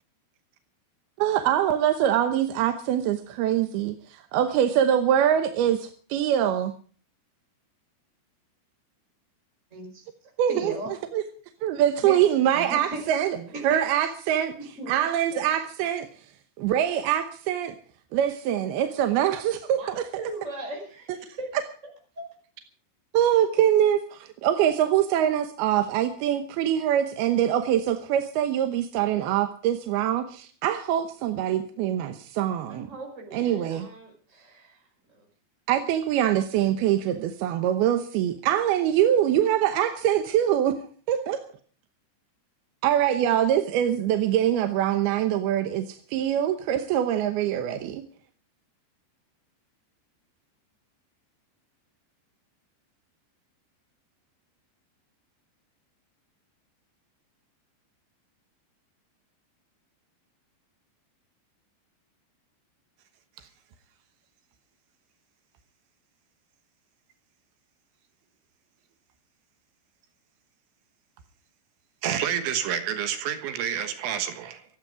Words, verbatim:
Oh, all of us with all these accents is crazy. Okay, so the word is feel. Feel. Between my accent, her accent, Alan's accent, Ray accent. Listen, it's a mess. Oh, goodness. Okay, so who's starting us off? I think Pretty Hurts ended. Okay, so Krista, you'll be starting off this round. I hope somebody play my song. Anyway, I think we're on the same page with the song, but we'll see. Alan, you, you have an accent too. All right, y'all, this is the beginning of round nine. The word is feel. Krista, whenever you're ready. Play this record as frequently as possible.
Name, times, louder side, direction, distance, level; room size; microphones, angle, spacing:
voice 1, 1.2-6.7 10.4-10.7 11.1-11.2 11.6-13.4 13.6-14.5 14.9-16.1 16.6-17.7 18.1-20.1 23.1-32.9 33.3-33.9 35.7-40.8 41.1-41.4 42.8-48.0, right 10 dB, 75° right, 2.6 m, -24 dB
voice 2, 9.7-10.1 10.5-11.0 12.0-12.2 12.5-12.6 12.9-14.0 14.6-15.0 15.3-15.4 19.8-21.5 21.8-22.3 32.7-34.8 35.1-35.3, right 2 dB, 15° right, 5.1 m, -38 dB
voice 3, 72.0-74.6, right 9 dB, 90° right, 3.8 m, -29 dB
26.0 x 8.9 x 4.9 m
omnidirectional pair, 5.1 m